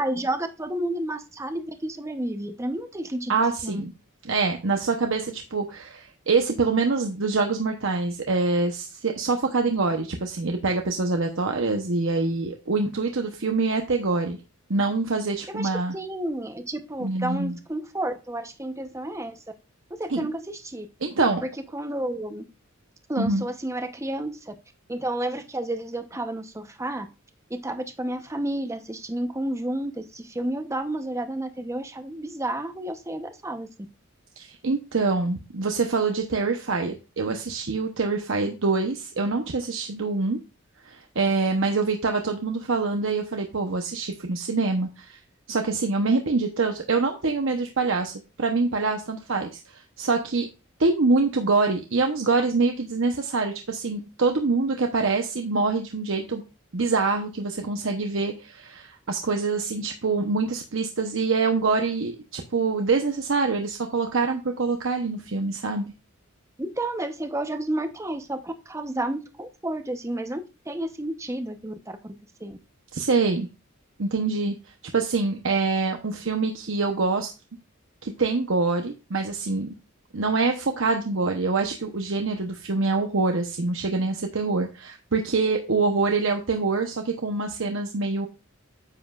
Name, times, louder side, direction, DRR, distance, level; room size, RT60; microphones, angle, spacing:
voice 1, 0.0-3.4 3.6-3.8 15.5-19.4 19.9-20.9 21.4-22.4 23.1-24.6 24.9-27.1 27.5-33.7 66.6-71.7 72.4-72.6, right 1 dB, 15° right, 7 dB, 0.8 m, -31 dB
voice 2, 3.3-3.9 4.2-14.4 14.7-15.9 17.0-17.6 20.1-20.3 21.0-21.4 23.2-23.4 34.4-40.4 40.8-45.2 45.5-50.5 50.8-56.4 56.7-65.8 72.9-73.5 74.0-74.5 74.9-77.3 78.0-79.7 80.1-88.3, right 3 dB, 65° right, 4 dB, 0.9 m, -25 dB
9.9 x 7.7 x 2.4 m, 0.30 s
head